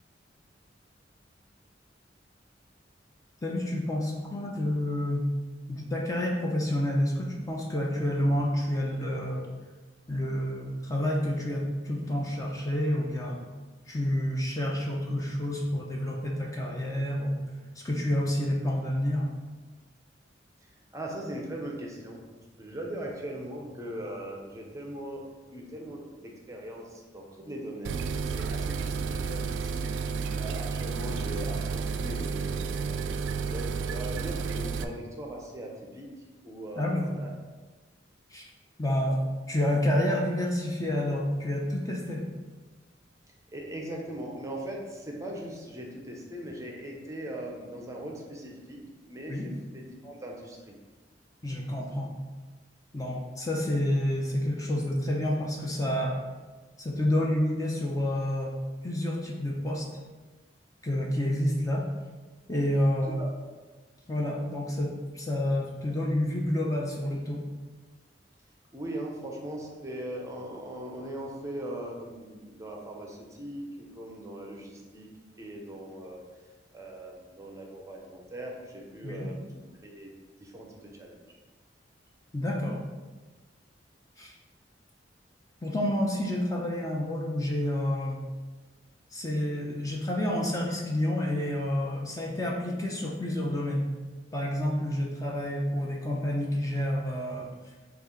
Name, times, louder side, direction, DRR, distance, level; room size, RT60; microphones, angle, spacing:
voice 1, 3.4-5.2 5.7-9.5 10.1-13.5 13.9-17.4 17.8-19.3 36.8-37.1 38.3-38.5 38.8-39.2 39.5-42.2 49.3-49.5 51.4-52.1 52.9-56.2 56.8-58.5 58.8-59.9 60.8-61.8 62.5-63.2 64.1-67.4 79.0-79.3 82.3-82.8 84.2-84.3 85.6-88.2 89.1-93.8 94.3-97.5, left 1 dB, 20° left, -2 dB, 0.5 m, -29 dB
voice 2, 20.9-22.2 22.6-29.9 30.4-32.4 32.7-33.0 33.5-36.1 36.4-37.3 43.5-48.8 49.1-50.6 63.2-63.3 68.7-75.1 75.4-76.2 76.7-79.4 79.8-80.1 80.4-81.2, right 1 dB, 15° right, 0 dB, 0.6 m, -40 dB
sound 1, 27.8-34.8, right 5 dB, 80° right, 0.3 m, -31 dB
5.6 x 2.5 x 3.8 m, 1.3 s
head